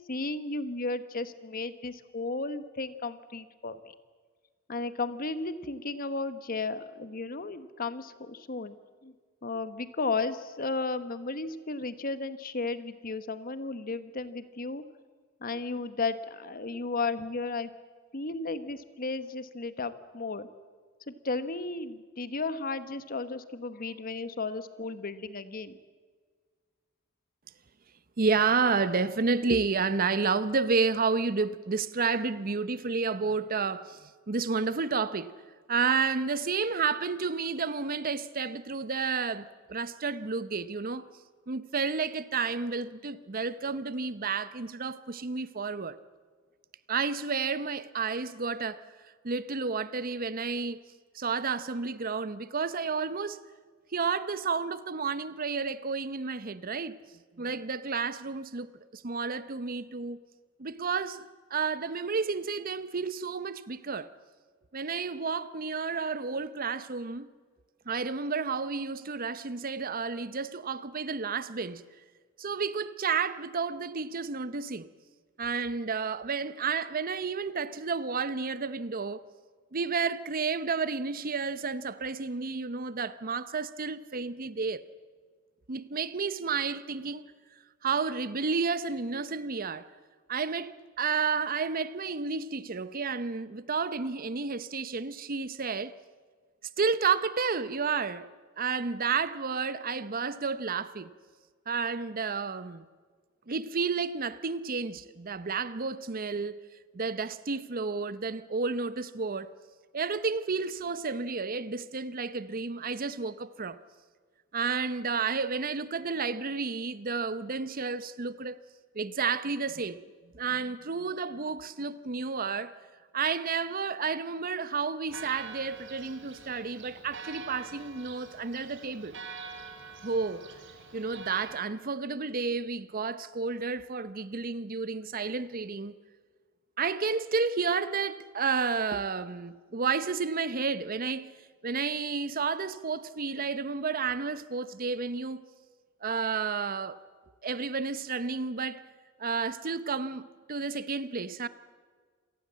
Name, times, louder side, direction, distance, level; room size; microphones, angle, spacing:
voice 1, 0.1-3.8 4.7-8.7 9.0-9.1 9.4-14.8 15.4-17.7 18.1-20.5 21.1-25.7, left 3 dB, 45° left, 1.2 m, -34 dB
voice 2, 28.2-35.3 35.7-41.1 41.5-46.0 46.9-48.9 49.2-50.8 51.1-53.4 53.9-57.0 57.4-60.2 60.6-64.1 64.7-67.3 67.9-71.8 72.4-74.9 75.4-79.2 79.7-84.8 85.7-87.2 87.8-89.9 90.3-95.9 96.8-98.3 98.6-101.1 101.7-102.8 103.5-106.6 106.9-109.5 109.9-113.8 114.5-118.6 118.9-120.0 120.3-122.8 123.1-129.2 130.0-130.5 130.9-136.0 136.8-141.3 141.6-145.4 146.0-147.0 147.4-148.8 149.2-151.5, right 5 dB, 45° right, 0.8 m, -31 dB
Church bell, 125.1-131.6, right 5 dB, 60° right, 2.8 m, -45 dB
27.0 x 18.5 x 7.6 m
head